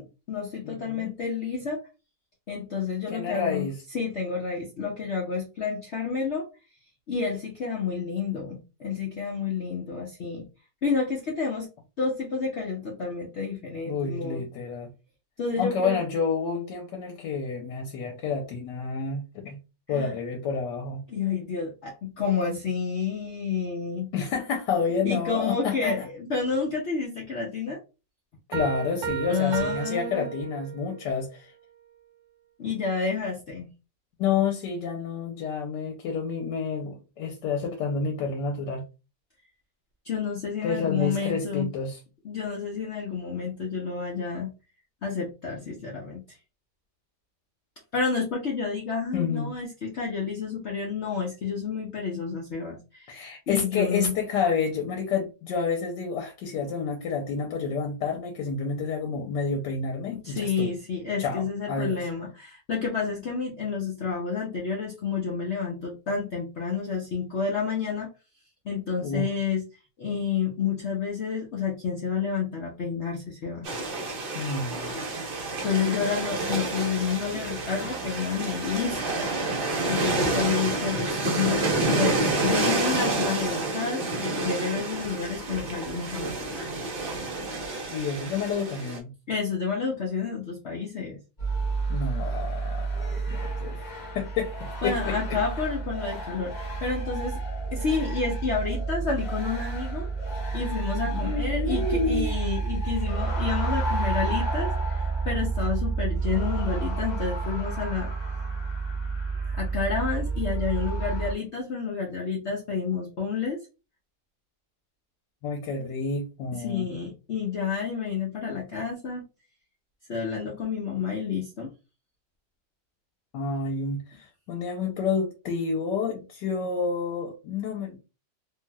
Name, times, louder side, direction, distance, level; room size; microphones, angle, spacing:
voice 1, 0.0-1.8 2.5-3.7 3.9-6.5 7.1-10.4 10.8-11.7 12.0-14.4 15.4-16.0 19.9-20.1 21.1-24.1 25.0-27.8 29.3-30.3 32.6-33.7 40.0-41.7 42.2-44.5 45.0-46.2 47.9-54.1 60.1-68.1 68.6-69.6 70.0-73.7 75.6-79.0 79.3-86.4 89.3-91.2 94.8-97.4 97.7-100.1 100.5-108.1 109.5-113.6 116.5-119.2 120.1-121.7, left 5 dB, 60° left, 0.7 m, -30 dB
voice 2, 0.6-1.2 3.1-3.8 13.9-14.9 15.6-19.6 19.9-21.0 24.1-26.1 28.5-31.5 34.2-38.8 40.6-42.0 49.1-49.5 53.1-60.7 61.2-62.1 69.0-69.3 74.3-75.0 87.9-89.1 91.9-93.8 94.1-95.4 101.1-102.3 115.4-116.9 123.3-128.0, left 5 dB, 85° left, 1.3 m, -29 dB
Piano, 28.5-31.0, right 9 dB, 70° right, 1.0 m, -33 dB
sound 1, 73.6-89.0, right 2 dB, 50° right, 0.7 m, -29 dB
sound 2, 91.4-111.3, right 4 dB, 30° left, 0.8 m, -29 dB
3.3 x 2.7 x 2.2 m
omnidirectional pair, 1.8 m